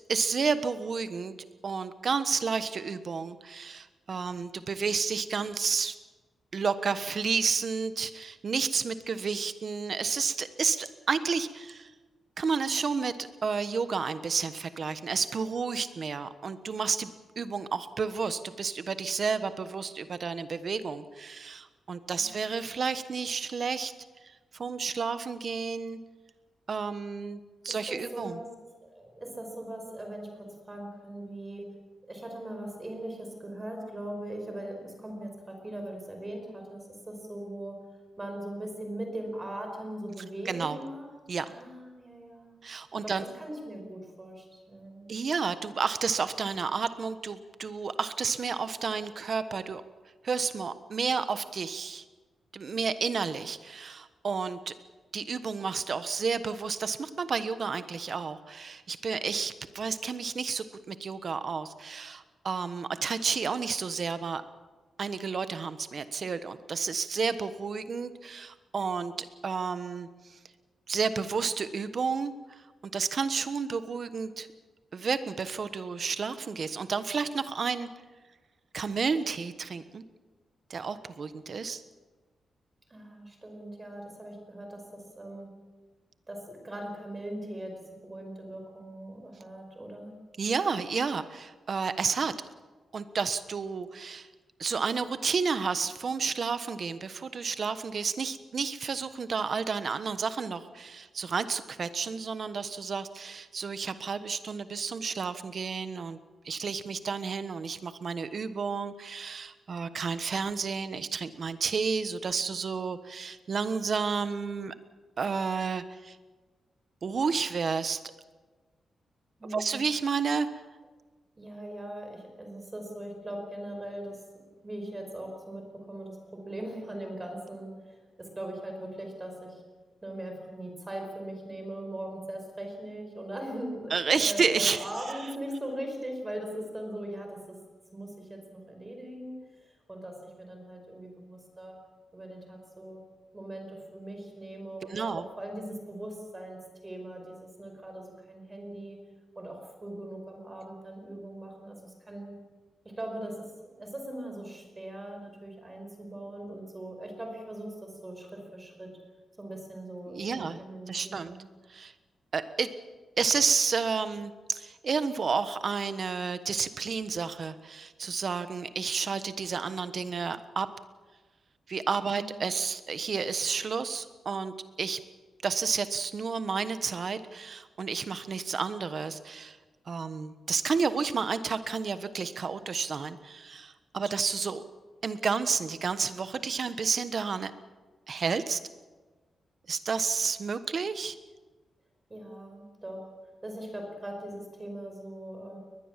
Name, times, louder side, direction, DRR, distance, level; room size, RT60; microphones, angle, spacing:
voice 1, 0.1-1.3 1.6-6.0 6.5-11.9 12.4-13.1 13.4-23.9 24.2-26.0 26.7-28.4 40.4-40.8 41.3-41.4 42.6-43.2 45.1-49.8 50.2-52.0 52.5-54.7 55.1-64.4 65.0-69.1 69.4-70.4 70.9-72.6 72.9-74.5 74.9-77.9 78.7-80.0 80.7-81.8 90.4-92.3 92.9-94.3 94.6-106.2 106.4-114.7 115.2-116.2 117.0-118.0 119.5-120.5 133.9-134.8 144.9-145.2 160.1-160.6 160.9-161.3 161.7-161.9 162.3-162.7 163.2-170.7 171.7-175.0 175.4-179.6 179.9-184.6 185.0-187.5 188.1-188.6 189.7-191.2, right 5 dB, 45° right, 12 dB, 1.2 m, -31 dB
voice 2, 22.1-22.7 27.9-28.5 28.8-31.7 32.1-37.8 38.2-41.1 41.4-42.6 43.0-45.1 82.9-85.5 86.3-90.2 119.4-119.8 121.4-124.2 124.6-129.6 130.0-137.6 137.9-141.8 142.1-143.0 143.3-149.0 149.3-152.3 152.8-153.4 153.6-158.9 159.4-161.5 172.1-172.4 192.1-193.0 193.4-195.6, right 1 dB, 20° right, 3 dB, 5.2 m, -40 dB
22.0 x 20.5 x 7.5 m, 1.3 s
wide cardioid pair, 150°, 0 cm